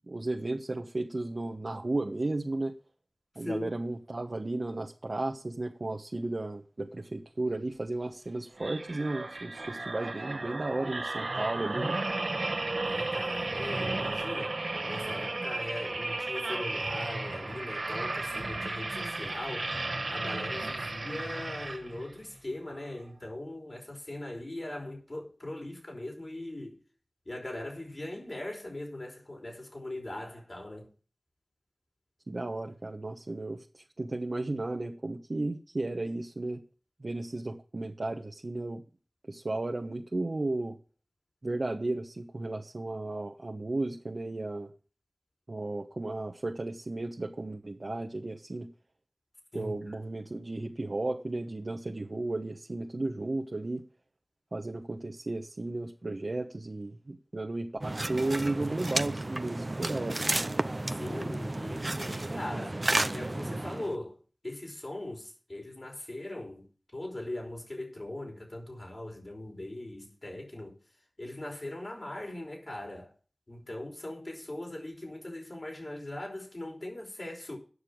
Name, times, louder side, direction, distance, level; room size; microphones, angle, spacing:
voice 1, 0.1-2.7 3.4-11.9 32.3-36.6 37.0-38.8 39.3-40.8 41.4-44.7 45.5-48.7 49.5-53.8 54.5-60.2, right 2 dB, 60° right, 1.1 m, -34 dB
voice 2, 3.4-3.8 12.8-19.7 20.1-26.8 27.2-30.9 49.5-50.0 60.9-64.2 64.4-66.6 66.9-70.7 71.2-73.1 73.5-77.6, left 1 dB, 55° left, 5.0 m, -40 dB
sound 1, 8.6-22.1 22.7-22.9, right 2 dB, 85° right, 2.0 m, -34 dB
sound 2, 57.8-64.0, right 2 dB, 45° right, 0.7 m, -32 dB
9.7 x 6.7 x 8.8 m
wide cardioid pair, 50°, 0 cm